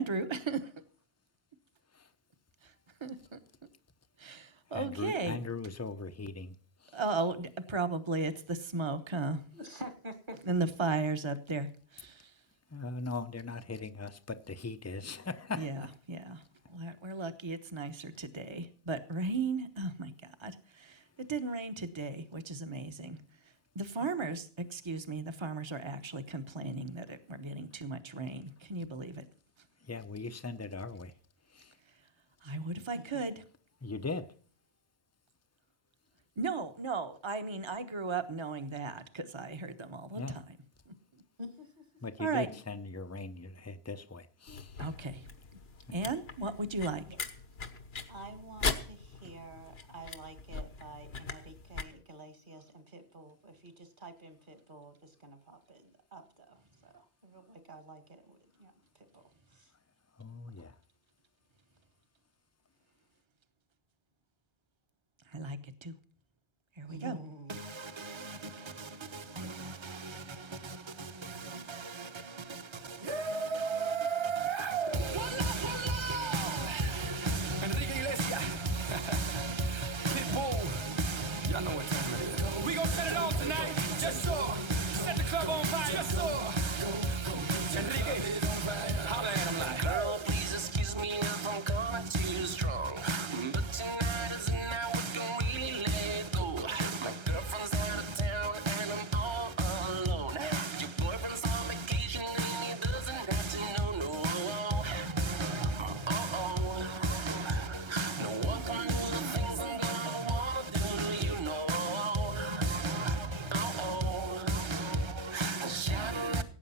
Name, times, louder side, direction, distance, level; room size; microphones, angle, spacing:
voice 1, 0.0-0.6 3.0-3.4 4.2-5.4 6.9-9.4 10.5-12.3 15.6-15.8 16.1-16.4 16.7-23.2 23.7-29.2 32.4-33.3 36.4-40.2 40.9-41.0 42.2-42.5 44.8-45.2 45.9-47.0 65.3-65.9 66.8-67.2 67.5-116.4, right 3 dB, 30° right, 1.1 m, -33 dB
voice 2, 4.7-7.0 12.7-15.9 29.8-31.1 31.5-31.8 33.8-34.3 40.1-40.4 42.0-44.9 60.2-60.8, left 3 dB, 15° left, 0.7 m, -40 dB
voice 3, 9.5-10.5 24.0-24.1 32.9-33.2 41.4-41.8 47.1-47.2 48.1-59.2 59.5-59.7 66.9-67.6, right 2 dB, 50° right, 2.3 m, -49 dB
sound 1, 44.5-51.8, left 4 dB, 75° left, 1.6 m, -40 dB
17.5 x 8.7 x 5.7 m
omnidirectional pair, 1.1 m